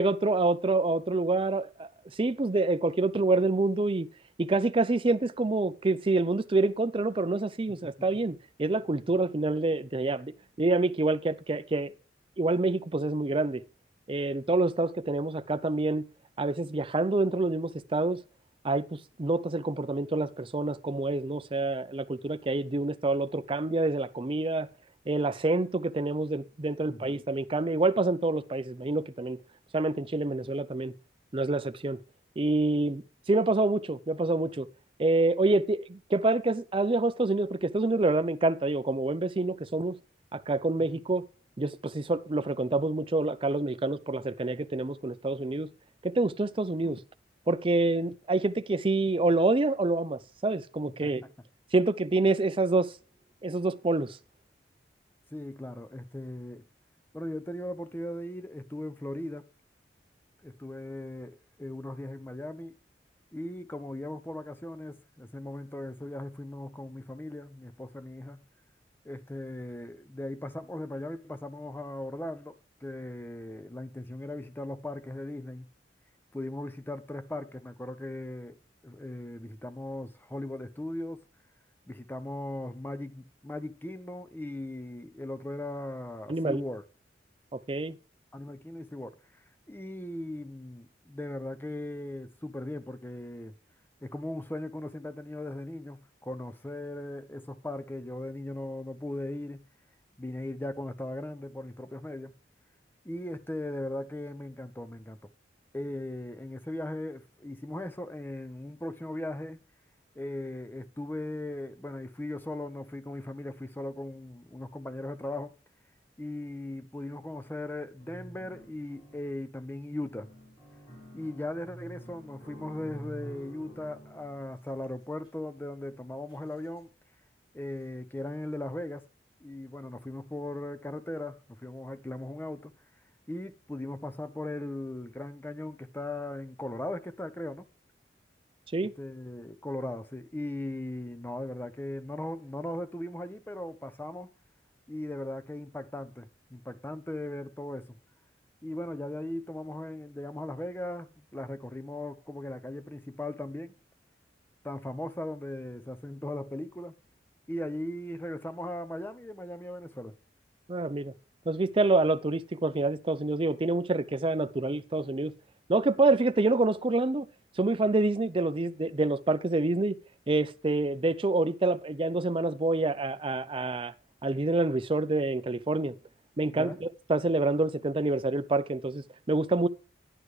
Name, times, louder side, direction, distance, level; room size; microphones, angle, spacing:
voice 1, 0.0-4.1 4.4-11.9 12.4-13.6 14.1-16.1 16.4-18.2 18.6-24.7 25.1-29.4 29.7-30.9 31.3-32.0 32.4-33.0 33.3-34.7 35.0-40.0 40.3-41.2 41.6-45.7 46.0-47.0 47.5-51.2 51.7-52.9 53.4-54.2 86.3-86.6 87.5-88.0 138.7-138.9 160.7-161.1 161.5-165.3 165.7-167.3 167.6-170.0 170.3-173.9 174.2-175.9 176.4-179.7, right 2 dB, 30° right, 0.5 m, -27 dB
voice 2, 55.3-56.6 57.1-59.5 60.4-62.8 63.3-68.4 69.0-75.7 76.3-78.6 78.8-81.2 81.9-86.8 88.3-89.2 89.7-93.5 94.0-99.6 100.2-102.3 103.0-105.2 105.7-109.6 110.1-115.5 116.2-120.3 121.1-126.9 127.5-129.0 129.4-132.7 133.3-137.7 138.8-144.3 144.9-148.0 148.6-153.7 154.6-157.0 157.5-160.1 176.5-176.8, left 1 dB, 10° left, 0.6 m, -38 dB
sound 1, 118.0-119.7 120.2-125.3 126.3-126.4 126.8-126.9, right 1 dB, 25° left, 5.4 m, -48 dB
11.0 x 9.9 x 3.2 m
head